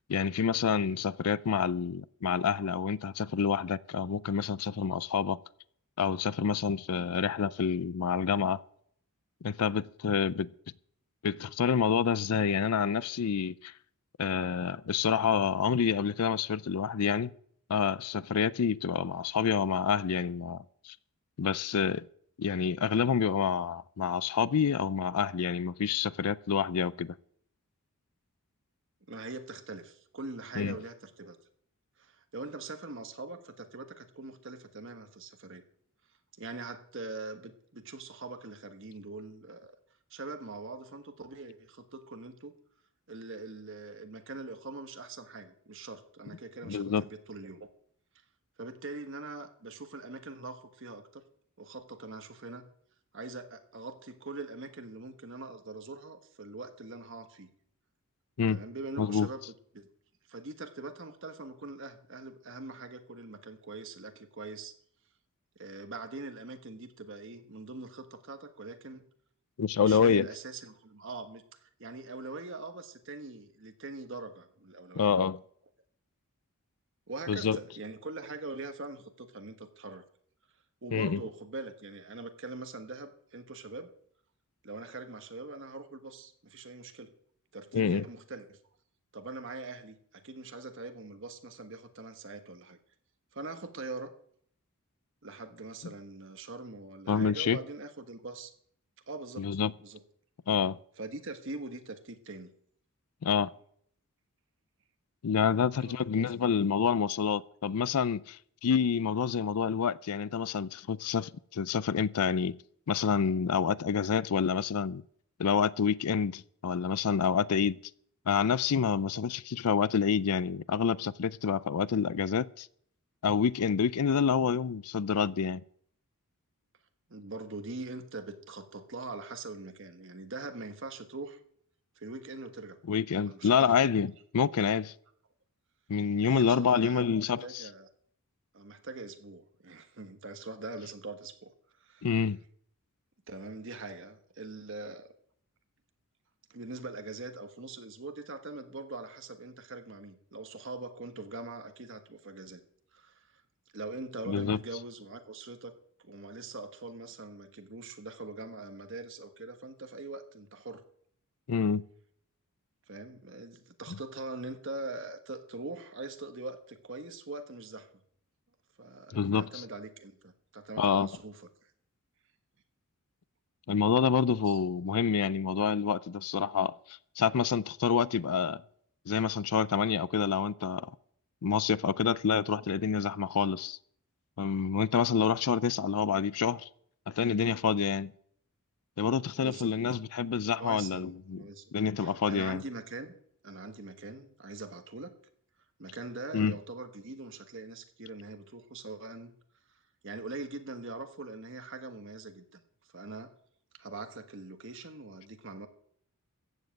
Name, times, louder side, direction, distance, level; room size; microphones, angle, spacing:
voice 1, 0.1-5.4 6.0-8.6 9.4-10.5 11.2-13.7 14.2-17.3 17.7-21.0 21.4-22.1 22.4-27.1 30.6-30.7 46.6-47.0 58.4-58.6 59.0-59.3 69.6-70.3 74.9-75.4 77.3-77.6 80.9-81.2 87.7-88.0 97.1-97.6 99.4-99.7 100.5-100.8 103.2-103.5 105.2-112.6 112.9-115.0 115.4-117.8 118.3-122.7 123.2-125.6 132.9-134.9 135.9-137.6 142.0-142.4 154.3-154.6 161.5-161.8 163.9-164.0 169.1-169.6 170.8-171.1 173.7-178.6 179.1-180.9 181.4-183.8 184.4-186.7 187.1-188.1 189.0-191.4 191.7-192.6 196.3-196.5, left 7 dB, 85° left, 0.5 m, -28 dB
voice 2, 29.1-31.4 32.0-35.6 36.4-39.7 40.1-42.5 43.1-47.7 48.6-51.2 51.6-52.7 53.1-57.5 58.5-59.4 59.7-59.9 60.3-64.7 65.6-69.0 69.7-71.4 71.8-75.1 77.1-80.0 80.8-83.9 84.6-87.1 87.5-88.6 89.1-92.8 93.3-94.1 95.2-98.5 99.1-99.5 99.8-100.0 101.0-102.5 105.6-106.3 127.1-131.4 132.0-132.8 133.2-133.8 136.2-137.9 138.5-141.5 141.8-142.1 143.3-145.1 146.5-152.6 152.9-153.2 153.7-155.7 156.0-160.8 162.9-167.9 168.8-171.4 174.3-174.6 189.4-189.8 190.6-191.6 192.0-193.2 193.4-195.1 195.8-199.3 200.0-202.6 202.9-203.3 203.8-205.7, right 3 dB, 55° right, 1.3 m, -42 dB
14.5 x 7.3 x 7.8 m
head